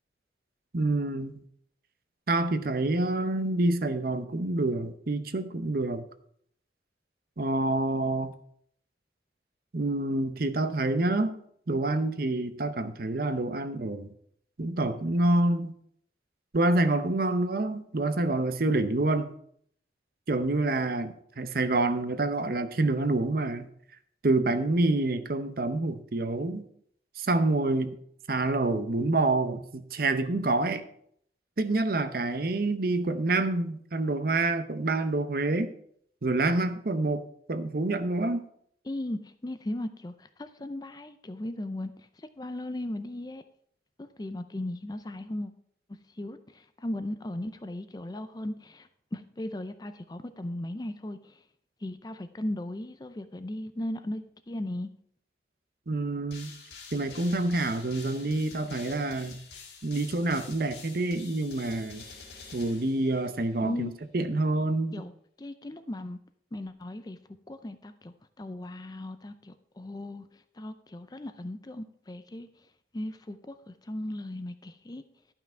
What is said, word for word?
Ừm, tao thì thấy ờ, đi Sài Gòn cũng được, đi trước cũng được. Ờ, ừm, thì tao thấy nhá, đồ ăn thì tao cảm thấy là đồ ăn ở Vũng Tàu cũng ngon, đồ ăn Sài Gòn cũng ngon nữa, đồ ăn Sài Gòn là siêu đỉnh luôn. Kiểu như là Sài Gòn người ta gọi là thiên đường ăn uống mà, từ bánh mì này, cơm tấm, hủ tiếu, xong rồi phá lẩu, bún bò, chè gì cũng có ấy. Thích nhất là cái đi quận năm ăn đồ Hoa, quận ba ăn đồ Huế, rồi lan man quận một quận Phú Nhuận nữa. Ý, nghe thế mà kiểu hấp dẫn vãi, kiểu bây giờ muốn xách ba lô lên mà đi ấy. Ước gì mà kỳ nghỉ nó dài hơn một, một xíu. Tao muốn ở những chỗ đấy kiểu lâu hơn. Bây giờ tao chỉ có một tầm mấy ngày thôi, thì tao phải cân đối giữa việc là đi nơi nọ nơi kia này. Ừm, thì mày cũng tham khảo dần dần đi, tao thấy là đi chỗ nào cũng đẹp hết đi, nhưng mà ừ, đi ờ, Sài Gòn thì Ừ, nó sẽ tiện hơn. kiểu cái cái lúc mà mày nói về Phú Quốc này, tao kiểu tao wow, tao kiểu ồ, tao kiểu rất là ấn tượng về cái, cái Phú Quốc ở trong lời mày kể ấy.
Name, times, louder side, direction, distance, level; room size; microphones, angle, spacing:
voice 1, 0.7-1.4 2.3-6.1 7.4-8.3 9.7-11.4 11.7-14.1 14.6-15.7 16.5-19.3 20.3-23.7 24.2-26.7 27.2-27.9 28.3-30.8 31.6-35.7 36.2-37.2 37.5-38.4 55.9-56.5 56.9-59.4 59.8-62.0 62.5-65.0, right 2 dB, 55° right, 0.7 m, -27 dB
voice 2, 38.8-43.4 44.0-45.5 46.2-51.4 51.8-54.9 63.6-63.9 64.9-65.1 65.4-66.2 66.5-67.2 67.5-70.2 70.6-72.5 72.9-75.0, left 1 dB, 20° left, 0.4 m, -37 dB
sound 1, 56.3-63.6, left 5 dB, 75° left, 1.8 m, -48 dB
12.0 x 5.9 x 4.5 m
head